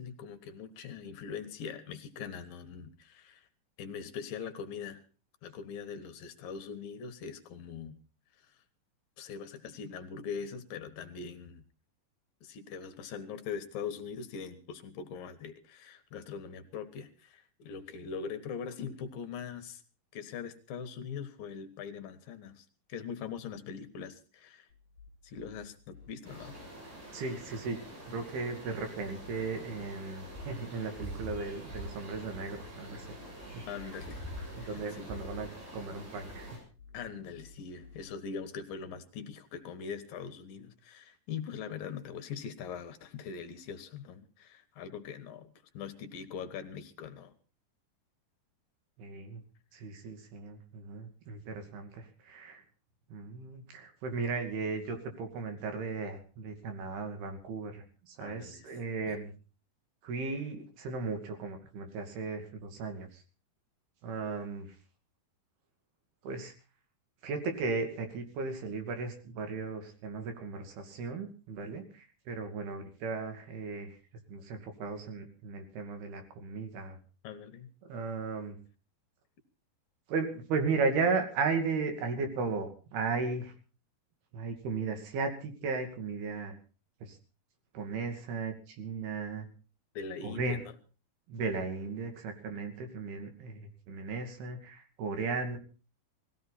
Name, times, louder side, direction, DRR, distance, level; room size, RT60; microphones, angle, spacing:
voice 1, 0.0-3.5 3.8-5.0 5.4-8.0 8.4-8.6 9.2-11.6 12.4-19.8 20.1-24.7 25.2-26.5 33.7-35.1 36.9-47.3 58.2-58.8 59.1-59.2 77.2-77.7 89.9-90.7, left 6 dB, 70° left, 9 dB, 3.0 m, -42 dB
sound 1, 24.7-26.6 28.5-30.4 32.3-34.2 36.1-38.0, left 4 dB, 45° right, 5.9 m, -56 dB
sound 2, 26.2-36.6, right 1 dB, 65° right, 8.8 m, -45 dB
voice 2, 27.1-27.8 28.1-33.2 33.5-33.6 34.6-35.5 35.7-36.5 49.0-49.4 49.7-52.6 53.1-59.3 60.0-63.2 64.0-64.8 66.2-66.5 67.2-74.0 74.3-77.0 77.9-78.6 80.1-83.5 84.3-86.6 87.0-87.2 87.7-89.5 90.2-90.6 91.3-95.6, right 4 dB, 85° right, 6 dB, 4.5 m, -36 dB
20.0 x 15.5 x 4.2 m, 0.37 s
omnidirectional pair, 4.4 m